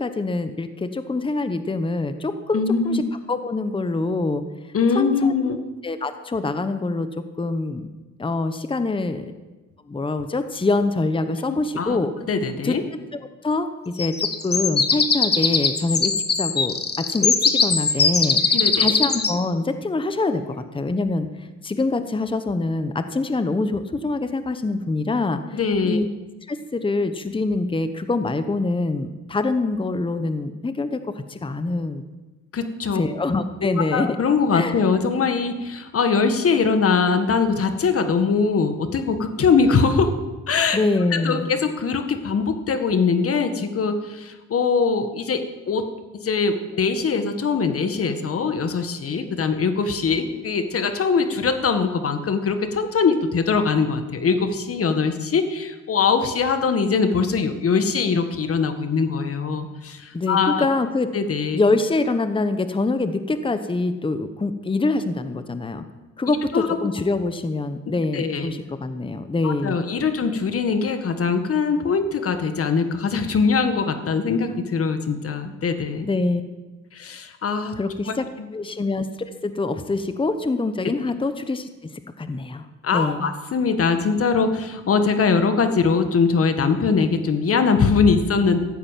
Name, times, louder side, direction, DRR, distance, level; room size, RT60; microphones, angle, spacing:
voice 1, 0.0-4.4 4.9-5.5 5.8-7.1 7.4-7.9 8.2-9.3 9.9-12.1 12.6-12.8 13.2-18.4 18.8-25.6 25.8-26.1 26.5-31.0 31.3-32.0 32.9-34.2 34.5-34.7 40.7-41.5 60.1-61.1 61.5-65.8 66.2-69.9 76.0-76.4 77.7-78.2 78.5-79.1 79.4-81.9 82.2-82.7 82.9-83.3, left 3 dB, 15° left, 10 dB, 1.0 m, -25 dB
voice 2, 2.5-3.0 4.7-5.6 11.5-12.0 12.3-12.8 18.5-18.9 25.5-26.0 32.5-33.0 33.9-40.1 40.5-40.8 41.1-45.9 46.1-60.7 61.1-61.6 66.5-66.7 68.1-68.5 69.4-76.1 76.9-77.8 78.1-78.2 80.8-80.9 82.8-88.6, left 5 dB, 50° left, 8 dB, 1.7 m, -22 dB
sound 1, 14.0-19.4, left 4 dB, 35° left, 1.5 m, -20 dB
15.0 x 8.8 x 7.4 m, 1.2 s
cardioid pair, 90°, 30 cm